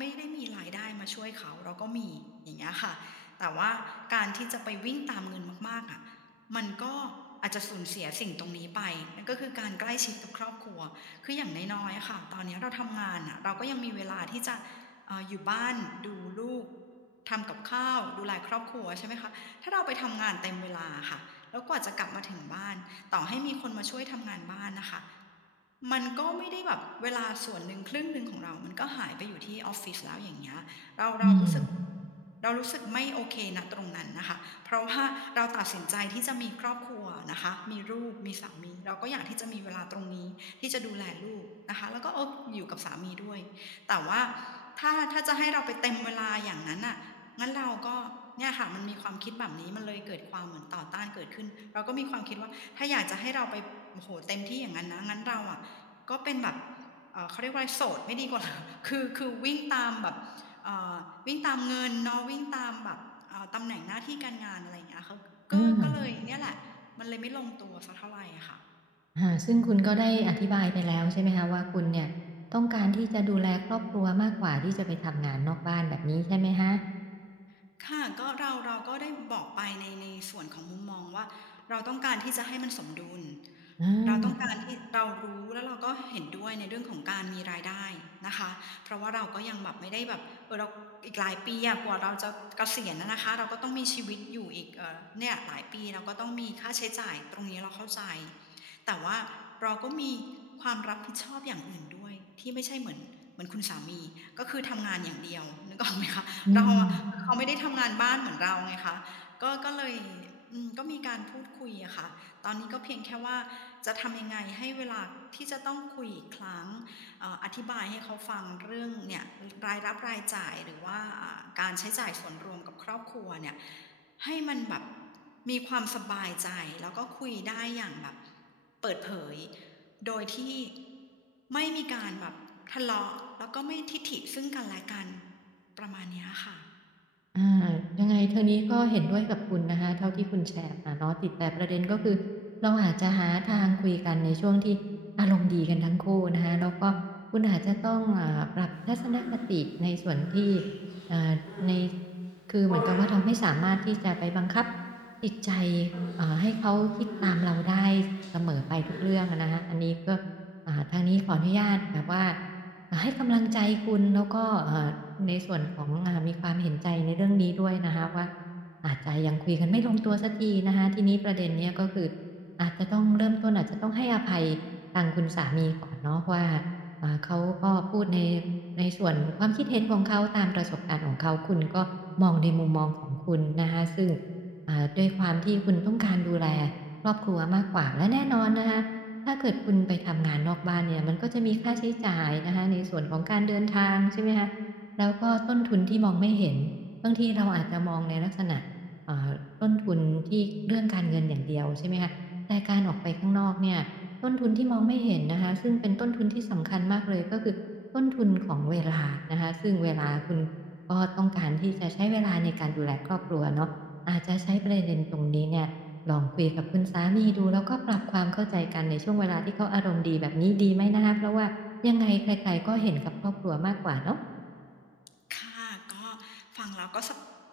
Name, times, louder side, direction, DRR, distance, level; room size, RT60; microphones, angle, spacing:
voice 1, 0.0-6.2 6.5-7.1 7.4-16.7 17.3-25.2 25.8-31.6 32.4-47.1 47.4-48.1 48.4-53.6 53.9-56.5 57.1-63.0 63.3-65.2 65.5-66.5 67.0-68.6 77.8-83.7 84.0-90.7 91.0-100.2 100.6-103.1 103.4-123.9 124.2-124.8 125.4-128.1 128.8-129.7 130.0-130.7 131.5-132.3 132.7-135.2 135.8-136.6 225.3-227.1, left 5 dB, 55° left, 10 dB, 0.6 m, -35 dB
voice 2, 31.2-31.7 65.5-66.0 69.2-72.1 72.5-76.8 83.8-84.3 106.5-107.0 137.3-142.2 142.6-144.8 145.2-146.9 147.3-150.6 151.1-151.9 152.5-154.7 155.2-155.9 156.2-156.9 157.2-158.0 158.3-160.2 160.7-162.4 162.9-168.3 168.8-172.1 172.6-174.6 174.9-175.7 176.0-176.6 177.0-178.5 178.8-181.9 182.2-184.2 184.7-186.7 187.0-188.8 189.3-194.5 195.0-196.7 197.0-198.6 199.1-202.1 202.5-203.9 204.2-207.5 207.9-210.5 210.9-213.7 214.1-215.7 216.1-221.5 221.8-224.2, right 2 dB, 25° right, 9 dB, 0.5 m, -26 dB
Human voice, 148.8-149.5 150.0-151.8 152.2-154.2 154.5-155.0 155.2-155.5 155.9-159.6, left 1 dB, 20° left, 2.2 m, -40 dB
10.5 x 6.7 x 6.1 m, 2.4 s
head